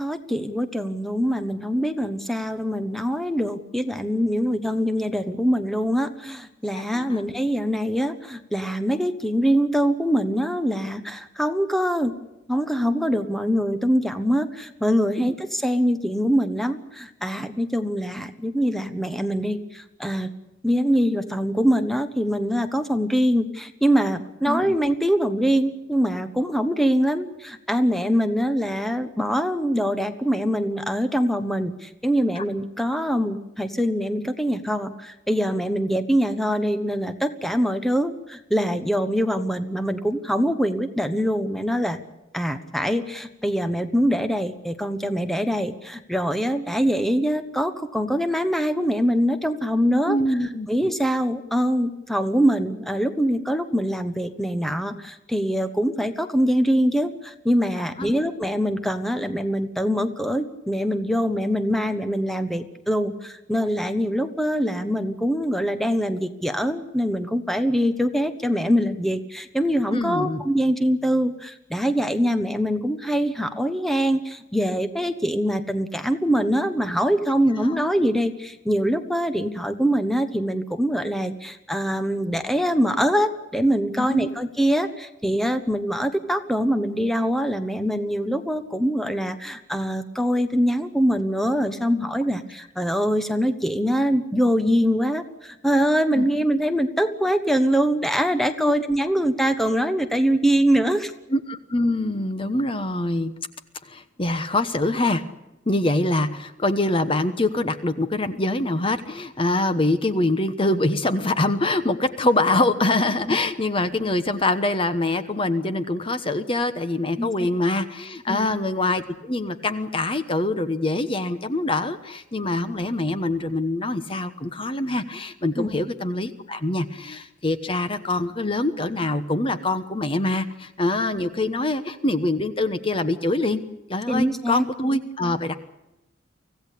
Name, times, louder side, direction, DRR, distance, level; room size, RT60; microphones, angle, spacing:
voice 1, 0.0-12.1 12.5-20.3 20.6-42.0 42.3-50.2 50.7-101.1 113.3-113.4 117.2-117.3 118.3-118.5 125.6-125.8 134.1-134.6, equal, ahead, 9 dB, 1.2 m, -23 dB
voice 2, 50.1-50.7 58.0-58.2 69.9-70.4 77.6-77.9 84.0-84.3 96.1-96.3 98.6-98.7 101.3-103.3 103.8-105.2 105.7-133.6 133.9-135.6, left 2 dB, 30° left, 11 dB, 1.1 m, -24 dB
25.0 x 16.5 x 8.5 m, 0.97 s
head